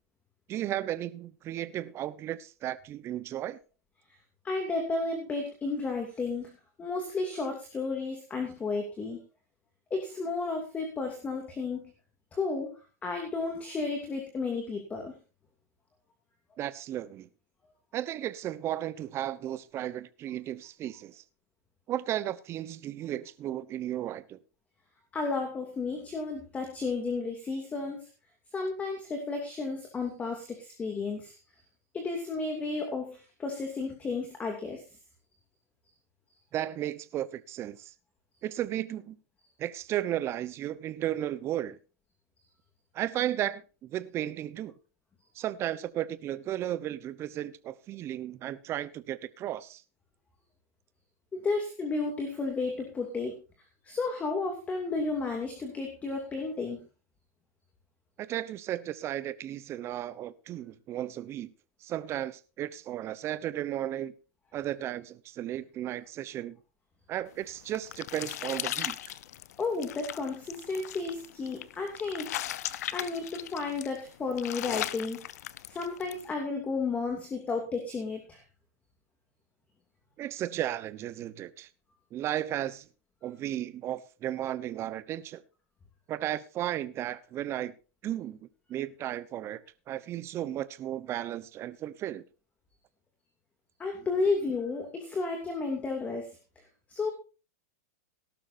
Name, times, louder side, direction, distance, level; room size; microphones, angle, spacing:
voice 1, 0.5-3.6 16.6-17.3 17.9-21.2 21.9-24.4 36.5-37.9 38.4-39.2 39.6-41.8 42.9-44.7 45.3-49.8 58.2-61.5 61.8-64.1 64.5-66.6 67.1-69.1 80.2-81.7 82.1-82.9 83.2-85.4 86.1-87.7 88.0-92.3, right 12 dB, 30° right, 1.0 m, -34 dB
voice 2, 4.4-6.5 6.8-9.2 9.9-11.9 12.3-12.7 13.0-15.1 25.1-28.0 28.5-31.3 31.9-34.8 51.3-53.4 53.8-56.8 69.6-72.4 72.9-75.2 75.7-78.4 93.8-96.3 96.9-97.1, left 3 dB, 15° left, 2.7 m, -32 dB
sound 1, 67.3-76.2, left 13 dB, 75° left, 0.8 m, -38 dB
18.0 x 12.0 x 2.7 m
supercardioid pair, 140°, 9 cm